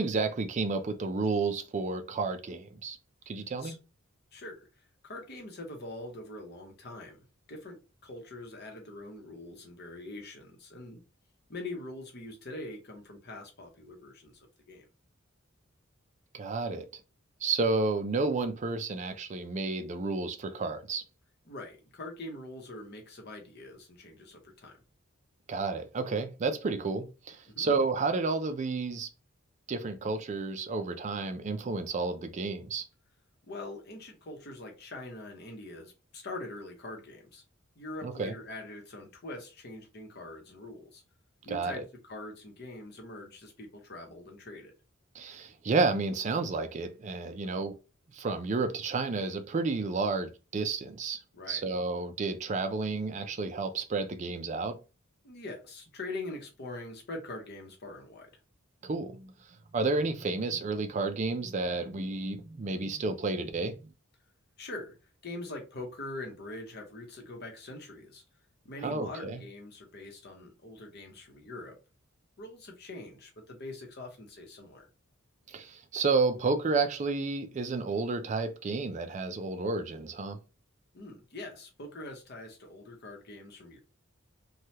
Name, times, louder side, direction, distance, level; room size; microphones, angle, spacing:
voice 1, 0.0-3.0 3.3-3.8 16.3-16.9 17.4-21.0 25.5-29.1 29.7-32.8 38.0-38.3 41.5-41.7 45.1-47.8 48.1-51.2 51.5-54.8 58.8-59.3 59.7-63.8 68.8-69.4 75.5-80.4, right 3 dB, 35° right, 0.4 m, -31 dB
voice 2, 5.0-7.8 8.0-11.0 11.5-14.8 21.5-24.7 27.5-27.7 33.5-37.4 37.8-41.0 41.4-44.7 47.3-47.6 51.3-51.6 55.2-58.3 64.6-65.0 65.2-68.2 68.6-71.8 72.4-74.9 80.9-83.8, left 2 dB, 50° left, 0.8 m, -43 dB
3.2 x 2.2 x 2.8 m
head